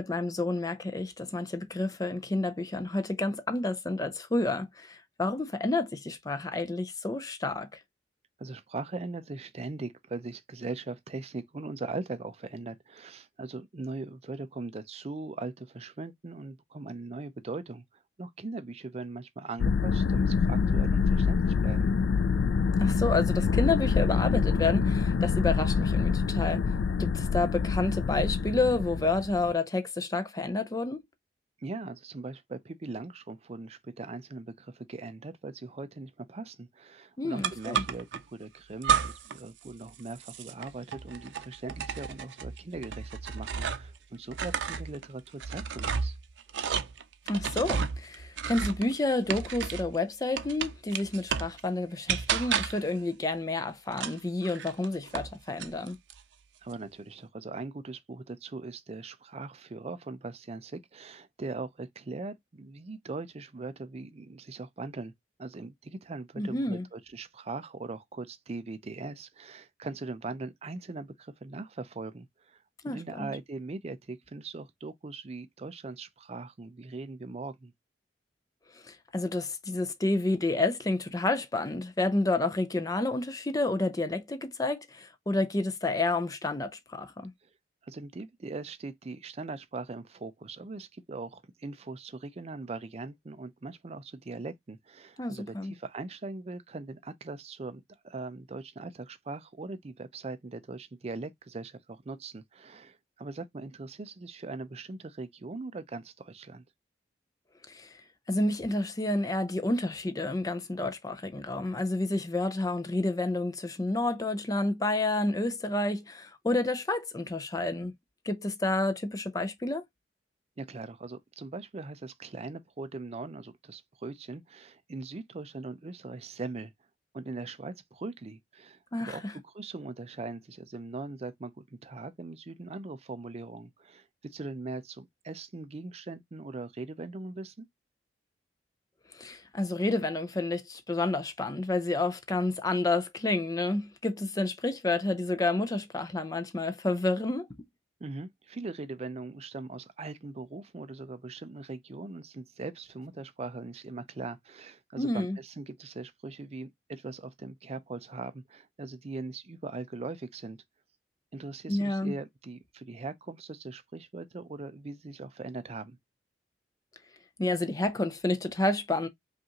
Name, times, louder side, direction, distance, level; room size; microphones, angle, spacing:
voice 1, 0.0-7.7 22.8-26.6 27.0-31.0 37.2-37.8 47.3-56.0 66.4-66.8 72.8-73.3 78.8-87.3 95.2-95.7 107.7-107.9 108.3-117.9 118.3-119.8 128.9-129.3 139.1-147.5 155.0-155.4 161.7-162.1 167.4-169.1, left 2 dB, 20° left, 0.4 m, -30 dB
voice 2, 8.4-21.9 31.6-46.2 56.6-65.1 65.4-77.7 87.4-87.5 87.8-106.6 120.6-126.7 127.1-137.7 148.0-160.6 161.3-166.0, right 3 dB, 35° right, 0.4 m, -40 dB
sound 1, 19.6-29.5, left 5 dB, 85° left, 0.3 m, -26 dB
Can opener, 37.4-38.2 38.8-39.4 39.7-44.0 44.3-50.0 50.4-51.6 52.1-52.9 53.9-55.3 55.6-56.2, right 7 dB, 85° right, 0.5 m, -32 dB
5.2 x 2.4 x 2.8 m
head